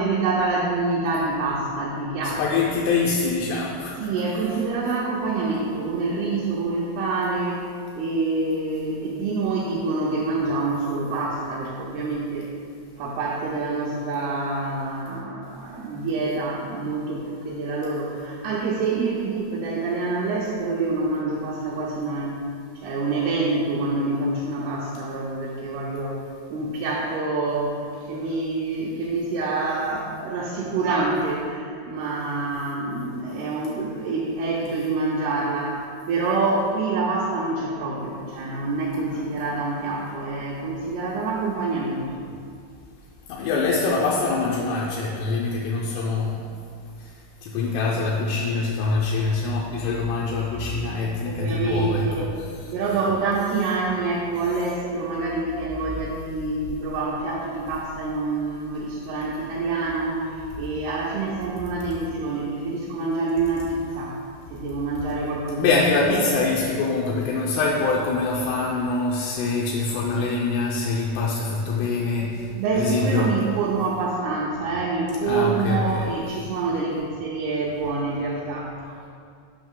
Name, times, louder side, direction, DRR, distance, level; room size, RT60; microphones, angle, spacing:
voice 1, 0.0-2.6 4.0-7.7 8.0-12.5 13.0-22.4 22.8-26.2 26.5-42.2 51.3-52.3 52.7-64.2 64.5-65.7 66.2-66.3 72.2-79.1, right 3 dB, 80° right, -4 dB, 2.3 m, -26 dB
voice 2, 2.4-3.9 39.1-39.2 39.5-39.6 43.3-46.5 47.0-47.1 47.4-52.7 65.6-72.5 72.7-73.3 75.2-76.1, left 3 dB, 80° left, -3 dB, 2.5 m, -24 dB
8.9 x 5.6 x 3.7 m, 2.3 s
omnidirectional pair, 5.5 m